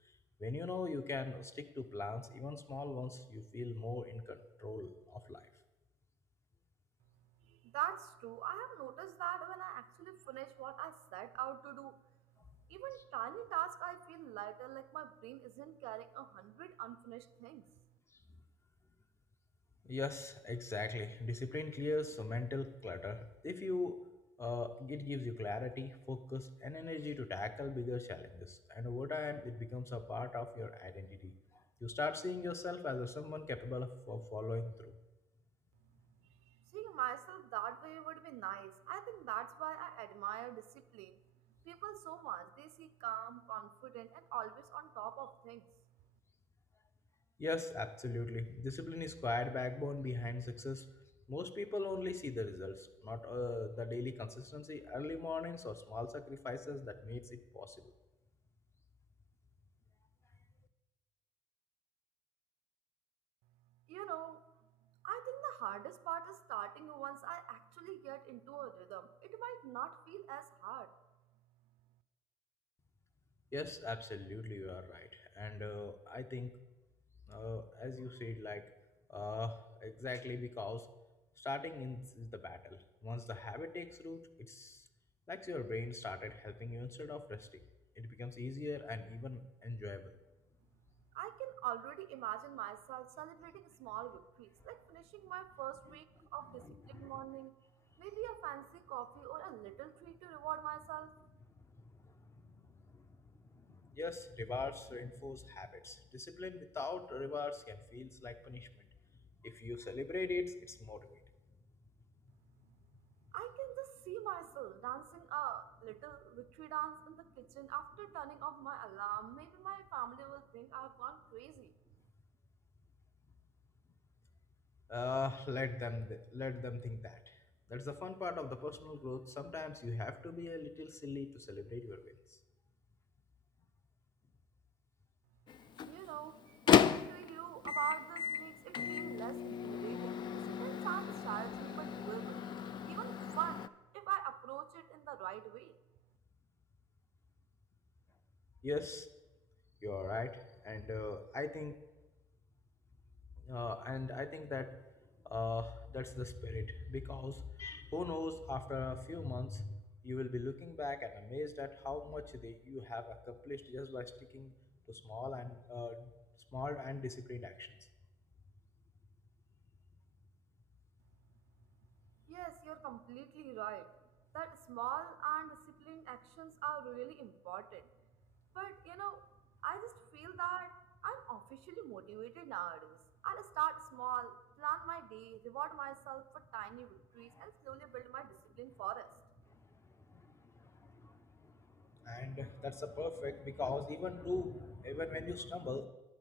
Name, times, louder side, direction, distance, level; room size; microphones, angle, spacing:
voice 1, 0.4-5.4 18.3-18.4 19.8-24.0 24.4-31.3 31.8-34.9 47.4-50.9 51.3-57.8 73.5-76.5 77.3-78.6 79.1-80.9 81.4-84.8 85.3-87.6 88.0-90.1 96.6-97.2 102.0-103.1 103.5-108.9 109.4-111.2 124.9-127.4 127.7-132.4 148.6-149.1 149.8-151.7 153.5-154.8 155.2-164.5 164.9-166.1 166.5-167.7 187.2-187.5 189.5-195.9, left 3 dB, 25° left, 0.8 m, -41 dB
voice 2, 7.6-12.0 12.7-17.6 36.7-41.2 41.7-45.6 63.9-64.4 65.0-70.9 91.1-97.6 98.0-101.2 113.3-121.7 135.8-142.4 142.9-145.7 172.3-173.9 174.3-177.9 178.5-179.3 179.6-183.0 183.2-189.1, right 15 dB, 85° right, 0.4 m, -43 dB
Microwave oven, 135.5-143.7, left 8 dB, 45° left, 0.4 m, -35 dB
10.5 x 4.2 x 7.8 m
supercardioid pair, 75°, 10 cm